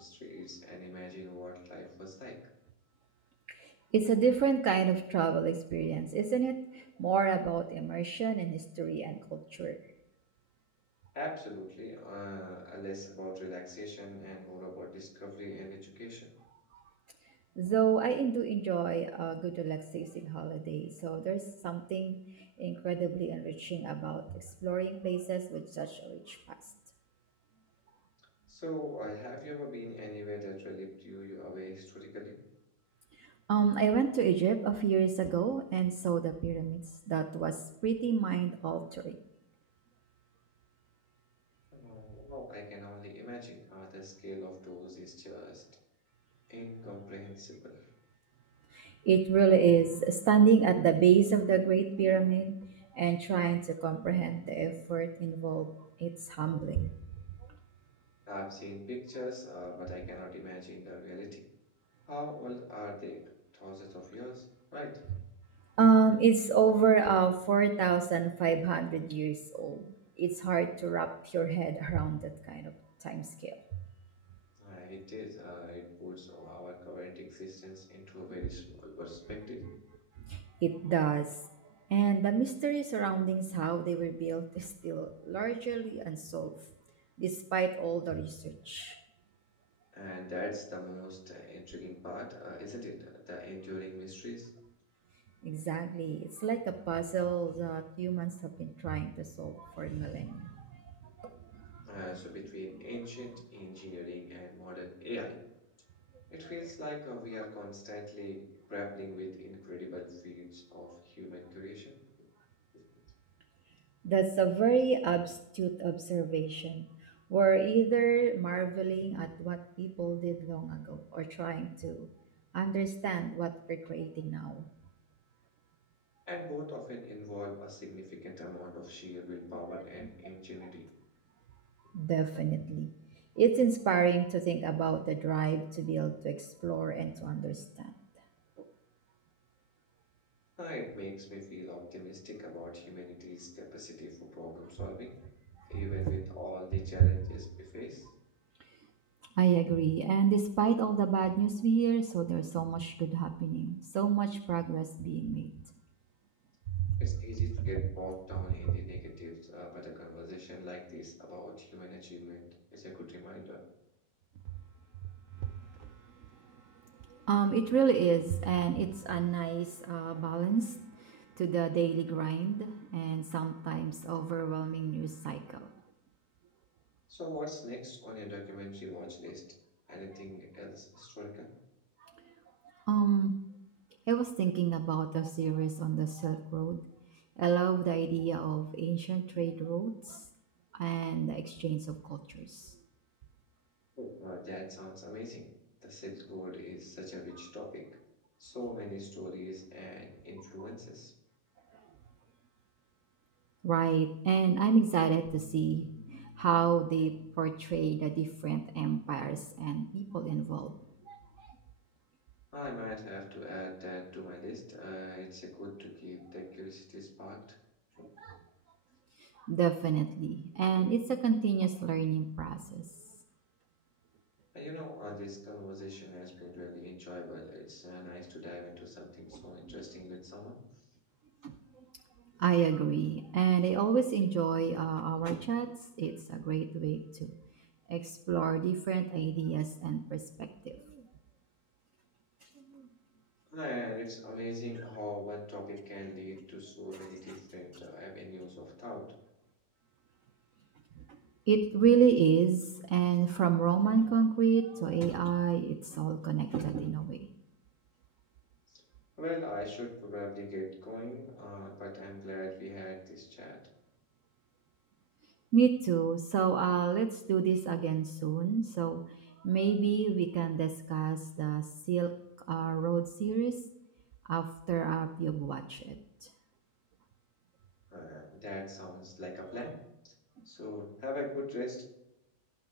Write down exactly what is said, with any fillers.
streets and imagine what life was like. It's a different kind of travel experience, isn't it? More about immersion in history and culture. Absolutely, uh, less about relaxation and more about discovery and education. Though I do enjoy a good relaxing holiday, so there's something incredibly enriching about exploring places with such a rich past. So, uh, have you ever been anywhere that really blew you away historically? Um, I went to Egypt a few years ago and saw the pyramids. That was pretty mind altering. Oh, wow, I can only imagine. Uh, the scale of those is just incomprehensible. It really is. Standing at the base of the Great Pyramid and trying to comprehend the effort involved, it's humbling. I've seen pictures, uh, but I cannot imagine the reality. How old are they? Thousands of years, right? Um, it's over uh, four thousand five hundred years old. It's hard to wrap your head around that kind of time scale. Uh, it is. Uh, it puts our current existence into a very small perspective. It does. And the mystery surrounding how they were built is still largely unsolved, despite all the research. And that's the most uh, intriguing part, uh, isn't it? The enduring mysteries. Exactly. It's like a puzzle that humans have been trying to solve for millennia. Uh, so, between ancient engineering and modern A I, it feels like uh, we are constantly grappling with incredible feats of human creation. That's a very astute observation. We're either marveling at what people did long ago or trying to understand what we're creating now. And both often involve a significant amount of sheer willpower and ingenuity. Definitely. It's inspiring to think about the drive to be able to explore and to understand. Uh, it makes me feel optimistic about humanity's capacity for problem solving, even with all the challenges we face. I agree. And despite all the bad news we hear, so there's so much good happening, so much progress being made. It's easy to get bogged down in the negatives, uh, but a conversation like this about human achievement is a good reminder. Um, it really is, and it's a nice uh, balance to the daily grind and sometimes overwhelming news cycle. So, what's next on your documentary watch list? Anything else historical? Um, I was thinking about a series on the Silk Road. I love the idea of ancient trade routes and the exchange of cultures. Oh, uh, that sounds amazing. The Silk Road is such a rich topic. So many stories and influences. Right, and I'm excited to see how they portray the different empires and people involved. I might have to add that to my list. Uh, it's a good to keep the curiosity sparked. Definitely, and it's a continuous learning process. And you know, uh, this conversation has been really enjoyable. It's uh, nice to dive into something so interesting with someone. I agree, and I always enjoy uh, our chats. It's a great way to explore different ideas and perspective. And it's amazing how one topic can lead to so many different uh, avenues of thought. It really is, and from Roman concrete to A I, it's all connected in a way. Well, I should probably get going, uh, but I'm glad we had this chat. Me too. So uh, let's do this again soon. So maybe we can discuss the Silk uh, Road series after uh, you've watched it. Uh, that sounds like a plan. So have a good rest.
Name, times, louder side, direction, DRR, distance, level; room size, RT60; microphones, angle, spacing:
voice 1, 0.0-2.4 11.1-16.3 28.5-32.4 41.7-45.6 46.5-47.9 58.3-61.4 62.1-63.2 63.5-64.5 64.7-65.0 74.6-79.6 89.9-94.5 101.8-105.4 106.3-112.0 112.7-112.8 126.3-130.8 140.6-145.2 145.7-148.1 157.0-162.5 162.7-163.6 177.1-179.4 179.9-181.5 194.0-195.4 195.8-197.9 198.4-201.1 212.5-217.6 224.5-230.6 243.5-249.1 258.7-258.8 259.2-263.6 277.9-279.7 280.0-280.1 280.4-281.9, left 1 dB, 40° left, -3 dB, 3.0 m, -43 dB
voice 2, 3.5-9.7 17.6-26.6 33.1-36.8 37.1-39.2 48.7-52.5 52.9-55.7 56.0-56.9 65.8-72.7 73.0-73.5 80.2-81.5 81.9-86.5 87.2-89.0 95.4-98.3 98.6-100.6 101.2-101.3 101.7-101.8 114.0-122.1 122.5-124.7 129.7-129.8 131.9-132.9 133.4-137.9 147.0-147.1 149.4-155.5 156.7-157.0 167.1-175.7 182.9-183.3 184.1-186.8 187.4-190.2 190.7-192.7 197.4-197.5 203.6-210.7 211.1-211.5 218.2-218.4 219.2-222.8 231.4-231.5 232.4-235.7 236.0-237.3 237.9-241.0 242.4-242.9 251.5-257.2 265.5-272.1 272.5-273.5 274.3-275.9 276.2-276.3, right 7 dB, 65° right, 9 dB, 0.8 m, -30 dB
sound 1, 205.3-211.5, left 2 dB, 70° left, 3.6 m, -54 dB
17.0 x 6.1 x 3.6 m, 0.88 s
omnidirectional pair, 1.9 m